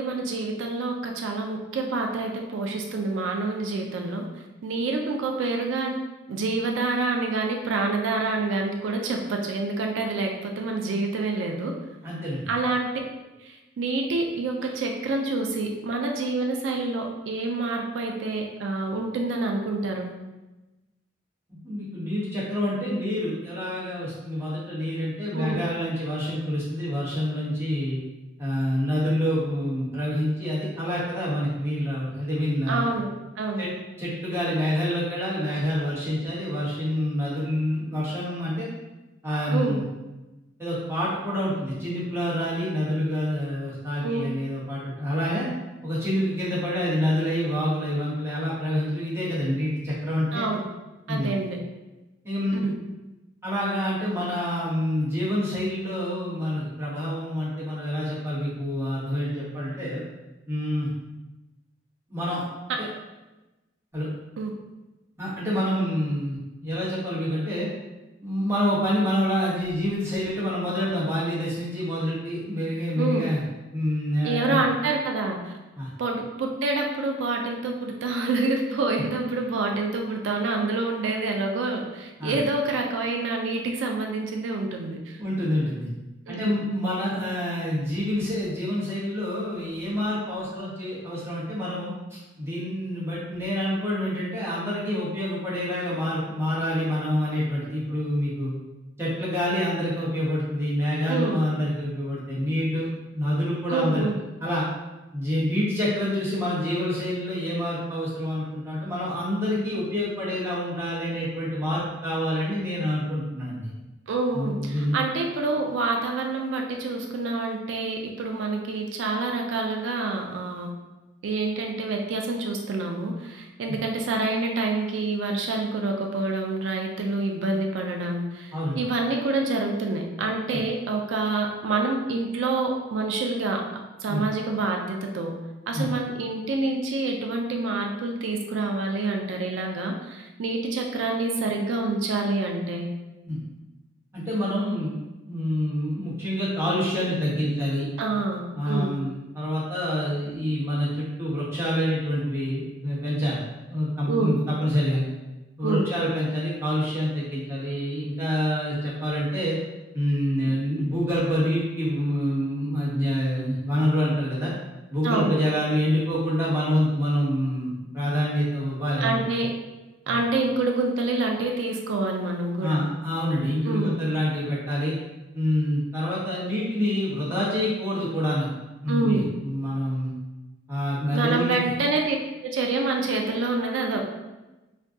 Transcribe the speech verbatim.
మన జీవితంలో ఒక చాలా ముఖ్య పాత్ర అయితే పోషిస్తుంది మానవుని జీవితంలో. నీరుకి ఇంకో పేరుగా జీవధార అని గాని, ప్రాణధార అని గాని కూడా చెప్పొచ్చు. ఎందుకంటే అది లేకపోతే మన జీవితమే లేదు. అంతేనండి. అలాంటి నీటి యొక్క చక్రం చూసి మన జీవన శైలిలో ఏ మార్పయితే ఆహ్, ఉంటుందని అనుకుంటారు? ఇప్పుడు మీకు నీటి చక్రం అంటే నీరు ఎలాగా వస్తుంది? మొదట నీరంటే హ్మ్. మేఘాల్లోంచి వర్షం కురుస్తుంది. వర్షం నుంచి ఆహ్, నదుల్లో హ్మ్, ప్రవహించి అది అలా కదా మనకి నీళ్ళు రావడం. అదే మీన్ అవును. అవును. చెట్ చెట్లు గాలి మేఘాల్లోకెళ్ళాలి. మేఘాలు వర్షించాలి. వర్షం నదుల్ వర్షం అంటే ఆహ్, హ్మ్. హ్మ్, ఏదో ఒక పాట కూడా ఉంటుంది. 'చినుకులా రాలి నదులుగా సాగి' హ్మ్. అనేదో పాటుంటది. అలాగా ఒక చినుకు కింద పడి అది నదులై, వాగులై, వంకలై అలా ప్రవహించడం ఇదే కదండీ నీటి చక్రం అంటే. అవును. ఇది. అదే అండి. ఇక హ్మ్, హ్మ్. అలాగా అంటే మన హ్మ్, జీవన శైలిలో మనకి ప్రభావం అంటే మనం ఎలా చెప్పాలి మీకు అర్థమయ్యేట్టు చెప్పాలంటే హ్మ్, మనం అ అంటే హలో! హ్మ్. ఆ! అంటే మనం ఎలా చెప్పాలి మీకంటే, మనం ఓ పని మనలా జీ జీవిత శైలి అంటే మనం మొదలెడతాం. బాల్య దశ నుంచి మొదలెట్టి మెల్లిగా హ్మ్. మెల్లిగా హ్మ్. ఆహ్, ఎవరో అన్ అంటారు కదా! ఆ! పొట్ పుట్టేటప్పుడు బాటిల్‌తో పుడతాం. అలాగే పోయేటప్పుడు బాటిల్‌తో పుడతామని అందులో ఉండేది ఎలాగో ఆ! ఏదో ఒక రకమైన నీటికి సంబంధించిందే ఉంటుంది. ఉంటుంది. ఉంటుంది. అంటే హ్మ్. మన ఆహ్, జీవన శై జీవన శైలిలో ఏ మార్పు అవసరం చే అవసరం అంటే మనం దీన్ని బట్టి నేను అనుకోవడం ఏంటంటే అందరికీ ఉపయోగపడేలాగా మార్ మారాలి మనం అనేటువంటిది. ఇప్పుడు మీకు చెట్ల గాలి అందరికీ ఉపయోగపడుతుంది. మేఘాలు హ్మ్. అందరికీ ఉపయోగపడతాయి. నీళ్లు, నదులు కూడా హ్మ్. అందరికి హ్మ్. అలా జీ నీటి చక్రం చూసి మన జీవన శైలిలో ఏ మార్పు అవసరం అనుకుంటాం అంటే మనం అందరికీ ఉపయోగపడేలా ఉండాలి అనేటువంటి మార్పు కావాలని నేను అనుకుంటున్నానండి. హ్మ్. హ్మ్. హ్మ్. దీన్ని అంటే ఇప్పుడు వాతావరణం బట్టి చూసుకున్నామంటే, ఇప్పుడు మనకి చాలా రకాలుగా ఆహ్, ఏంటంటే వ్యత్యాసం చూస్తున్నాము. ఎందుకంటే సరైన టైంకి వర్షాలు కురవకపోవడం, రైతులు ఇబ్బంది పడడం, అవునండి. ఇవన్నీ కూడా జరుగుతున్నాయి. అంటే అవును. ఒక మనం ఇంట్లో మనుషులుగా హ్మ్. సామాజిక బాధ్యతతో అసలు హ్మ్. మన ఇంటి నుంచి ఎటువంటి మార్పులు తీసుకురావాలి అంటారు? ఇలాగా నీటి చక్రాన్ని సరిగ్గా ఉంచాలి అంటే? హ్మ్. అంటే మనం హ్మ్, ముఖ్యంగా కాలుష్యాన్ని తగ్గించాలి. ఆ! ఆహ్, హ్మ్. హ్మ్, తర్వాత ఈ మన చుట్టూ వృక్షాలనేటువంటివి ఆహ్, పెంచాలి. ఆహ్, కంప్ హ్మ్. తప్పనిసరిగాను. హ్మ్. వృక్షాలు పెంచాలి, కాలుష్యాన్ని తగ్గించాలి. ఇంకా చెప్పాలంటే హ్మ్, భూగర్భ నీటికి హ్మ్, మధ్య వనరులు అంటారు కదా! భూగర్భ అవును. జలాలు ఎండిపోకుండా మన వంతు మనం ప్రాధాన్యత ఇవ్వాలండి. అంటే, అంటే ఇంకుడు గుంతలు ఇలాంటివి తీసుకోవాలి మనం ఆ! కూడా. అవునండి. ఇంకుడు హ్మ్. గుంతల్లాంటివి పెట్టాలి. హ్మ్. తర్వాత నీటిని వృధా చేయకూడదు కూడాను. హ్మ్. ని హ్మ్. మనం ఆహ్, అదే మనం నీటిని వెంటనే తీసుకునే చర్య మన చేతుల్లో ఉన్నది అదొకటి.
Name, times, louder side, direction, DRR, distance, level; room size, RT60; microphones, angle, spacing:
voice 1, 0.0-4.3 4.6-6.0 6.3-11.7 12.5-12.9 13.4-20.1 25.3-25.6 32.7-33.1 33.4-33.6 39.5-39.8 44.0-44.2 50.3-50.7 51.1-51.6 52.5-52.7 62.7-62.8 64.4-64.5 73.0-73.3 74.2-75.5 76.0-85.2 86.3-86.6 101.1-101.4 103.7-104.2 114.1-120.7 121.2-133.6 134.0-135.3 135.7-142.9 148.0-149.0 154.1-154.4 155.6-155.9 165.0-165.3 169.0-169.5 170.1-172.8 173.6-174.0 178.9-179.3 181.1-182.2 182.4-184.0, right 3 dB, 80° right, 2 dB, 0.3 m, -27 dB
voice 2, 12.0-12.5 21.5-28.0 28.4-32.9 33.6-33.7 34.0-38.7 39.2-39.8 40.6-45.5 45.8-50.4 51.1-51.3 52.2-52.7 53.4-60.0 60.5-60.9 62.1-62.4 63.9-64.1 65.2-67.7 68.2-73.4 73.7-74.6 75.8-75.9 82.2-82.4 85.2-85.9 86.3-98.5 99.0-104.1 104.4-104.6 105.1-113.7 114.3-115.0 123.7-123.8 128.5-128.8 134.1-134.2 135.7-135.9 143.3-143.4 144.1-145.0 145.3-147.9 148.5-153.4 153.7-155.0 155.6-159.6 159.9-164.5 164.9-169.1 170.0-170.2 172.6-174.9 175.3-178.5 178.8-180.1 180.7-181.7, equal, 15° right, -9 dB, 1.0 m, -27 dB
2.5 x 2.2 x 3.5 m, 1.1 s
head